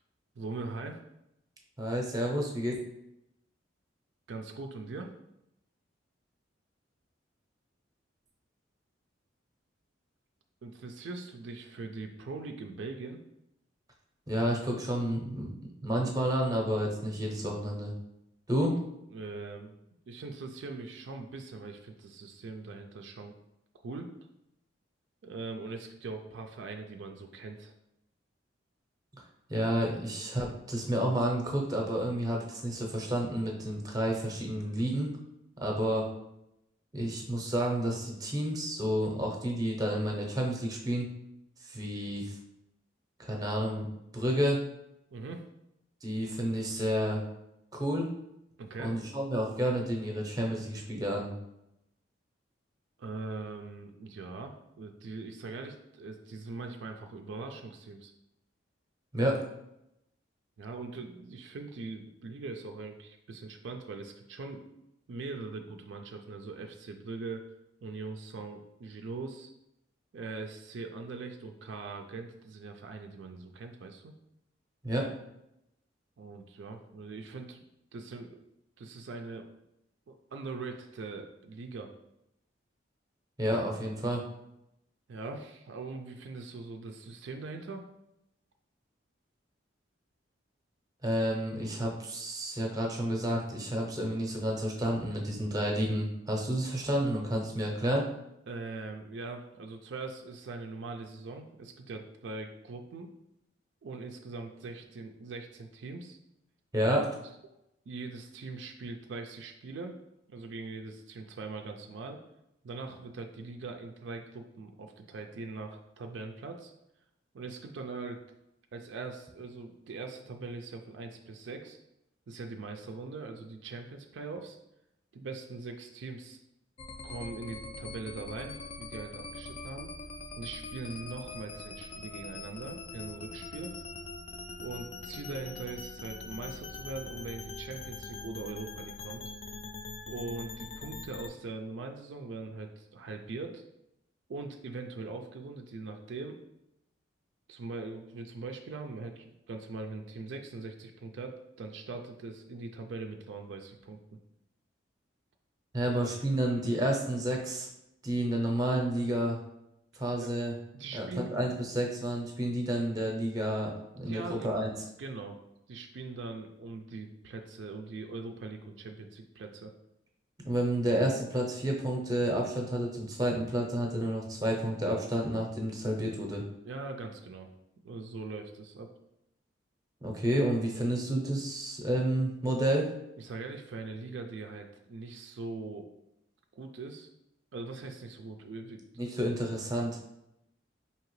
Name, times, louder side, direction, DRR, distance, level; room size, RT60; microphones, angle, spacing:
voice 1, 0.4-1.0 4.3-5.1 10.6-13.2 19.1-19.7 20.1-23.3 23.8-24.1 25.2-27.7 45.1-45.4 48.6-49.0 53.0-58.1 60.6-64.6 65.1-67.5 67.8-69.5 70.1-74.1 76.2-77.6 77.9-78.4 78.8-79.5 80.1-81.9 85.1-87.9 98.5-103.1 103.8-106.2 107.9-110.0 110.3-112.2 112.6-116.7 117.3-118.2 118.7-121.8 122.3-124.6 125.1-126.4 127.0-129.9 130.4-133.8 134.6-139.2 140.1-143.6 144.3-146.4 147.5-154.2 160.2-160.3 160.7-161.4 163.9-164.6 165.0-165.4 165.7-169.7 176.6-177.5 177.8-178.9 183.2-185.9 186.5-187.1 187.5-188.8, right 3 dB, 70° right, 4 dB, 0.4 m, -41 dB
voice 2, 1.8-2.7 14.3-17.9 18.5-18.7 29.5-35.1 35.6-36.1 36.9-41.1 41.6-42.4 43.2-43.9 44.1-44.6 46.0-47.2 47.7-48.1 48.8-51.3 59.1-59.4 74.8-75.1 83.4-84.2 91.0-98.1 106.7-107.1 155.7-157.7 158.0-159.4 160.0-160.5 160.9-164.7 170.4-176.4 180.0-182.9 189.0-190.0, right 1 dB, 20° right, 0 dB, 0.7 m, -30 dB
sound 1, 126.8-141.3, left 3 dB, 30° left, 0.4 m, -43 dB
4.7 x 2.9 x 3.1 m, 0.83 s
head